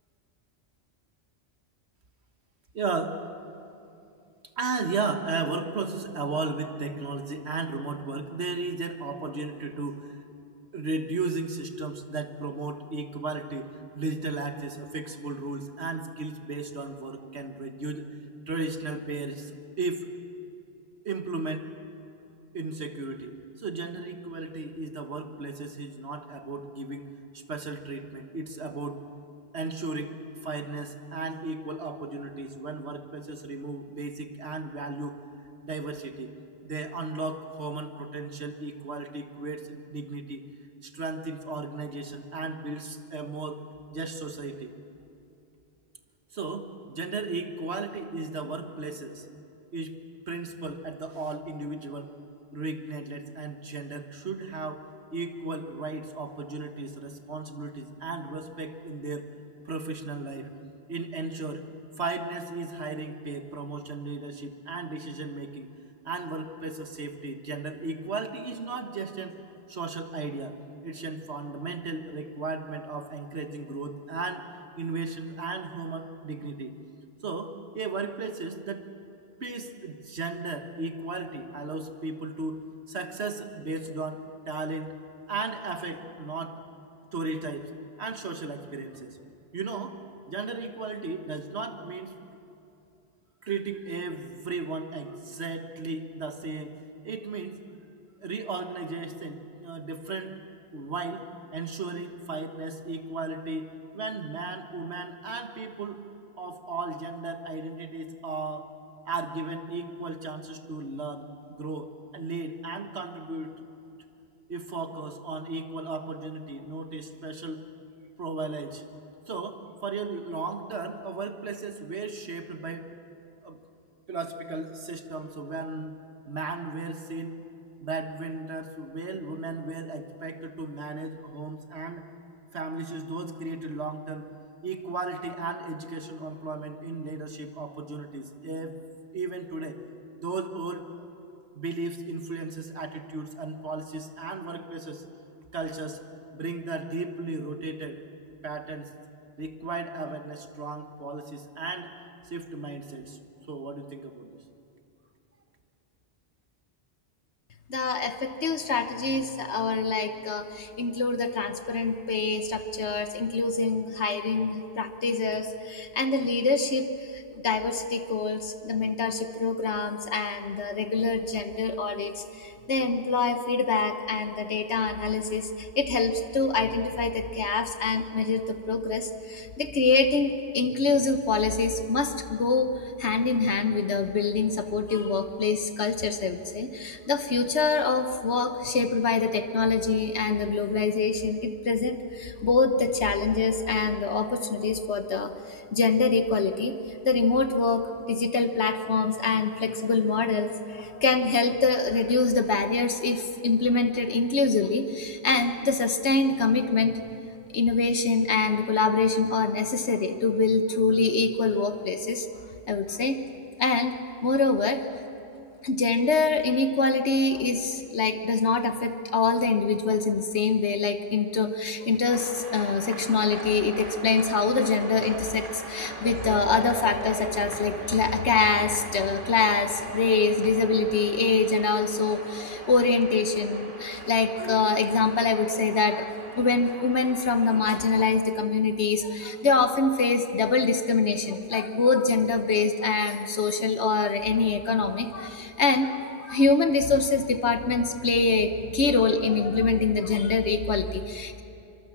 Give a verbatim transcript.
Yeah, and yeah, uh, work process evolve with technology and remote work. There is an opportunity to reducing systems that promote equality, digital access, flexible rules, and skills based on work can reduce traditional barriers if implement insecurity. So gender equality is the workplaces is not about giving special treatment. It's about ensuring fairness and equal opportunities. When workplaces remove basic and value diversity, they unlock human potential. Equality creates dignity, strengthens organization, and builds a more just society. So, gender equality is the workplaces is principle at the all individual regardless and gender should have equal rights, opportunities, responsibilities, and respect in their professional life. In ensure fairness is hiring, pay, promotion, leadership, and decision making, and workplace of safety. Gender equality is not just a social idea; it's a fundamental requirement of encouraging growth and innovation and human dignity. So, a workplace is that peace, gender equality allows people to success based on talent and affect, not stereotypes and social experiences. You know, gender equality does not mean treating everyone exactly the same. It means reorganization uh, different while ensuring fairness, equality when man, woman, and people of all gender identities are, are given equal chances to learn, grow, lead, and contribute. If focus on equal opportunity, notice special privilege. So, for a long term, uh, workplaces were shaped by uh, philosophical systems when men were seen breadwinners, while women were expected to manage homes and families. Those created long term equality and education, employment in leadership opportunities. If, even today, those old beliefs, influences, attitudes, and policies and workplaces cultures bring the deeply rotated patterns required awareness, strong policies, and shift mindsets. So, what do you think about this? The effective strategies are like uh, include the transparent pay structures, inclusive hiring practices, and the leadership diversity goals, the mentorship programs, and the regular gender audits. The employee feedback and the data analysis. It helps to identify the gaps and measure the progress. The creating inclusive policies must go hand in hand with the building supportive workplace cultures, I would say. The future of work shaped by the technology and the globalization, it present both the challenges and the opportunities for the gender equality. The remote work, digital platforms and flexible models can help the, reduce the barriers if implemented inclusively, and the sustained commitment, innovation and collaboration are necessary to build truly equal workplaces, I would say. And moreover, gender inequality is like does not affect all the individuals in the same way, like inter intersectionality. It explains how the gender intersects with uh, other factors such as like cla- caste, uh, class, race, disability, age, and also orientation. Like uh, example, I would say that when women from the marginalized communities, they often face double discrimination, like both gender based and social or any economic. And human resources departments play a key role in implementing the gender equality.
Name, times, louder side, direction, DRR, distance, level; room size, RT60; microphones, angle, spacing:
voice 1, 2.7-3.2 4.6-10.2 10.7-18.1 18.5-20.1 21.1-21.7 22.5-27.1 27.3-29.0 29.5-30.2 30.4-35.2 35.6-36.3 36.6-40.4 40.8-43.6 43.9-44.7 46.3-49.3 49.7-49.9 50.3-52.1 52.5-54.8 55.1-59.2 59.7-60.5 60.9-61.6 62.0-65.7 66.1-69.4 69.7-70.6 70.8-74.4 74.8-76.7 77.2-78.8 79.4-82.6 82.9-85.0 85.3-86.6 87.1-87.7 88.0-89.2 89.5-90.0 90.3-92.1 93.4-96.8 97.0-97.6 98.2-100.4 100.7-101.3 101.5-103.7 103.9-106.0 106.4-108.7 109.1-113.5 114.5-117.6 118.2-118.8 119.3-122.9 123.4-123.6 124.1-126.0 126.3-127.4 127.8-132.0 132.5-134.3 134.6-138.8 139.1-139.8 140.2-140.9 141.5-145.0 145.5-146.0 146.3-148.0 148.4-148.9 149.4-151.9 152.3-153.2 153.5-154.4, right 3 dB, 75° right, 6 dB, 1.8 m, -35 dB
voice 2, 157.7-166.8 167.4-172.1 172.4-182.7 183.0-195.3 195.7-196.7 197.0-197.8 198.1-207.0 207.5-212.3 212.7-213.2 213.6-213.9 214.2-214.8 215.6-236.1 236.4-251.4, left 4 dB, 80° left, 8 dB, 1.4 m, -25 dB
sound 1, 222.0-238.1, right 2 dB, 50° right, 2.5 m, -40 dB
25.0 x 24.0 x 7.3 m, 2.8 s
omnidirectional pair, 1.1 m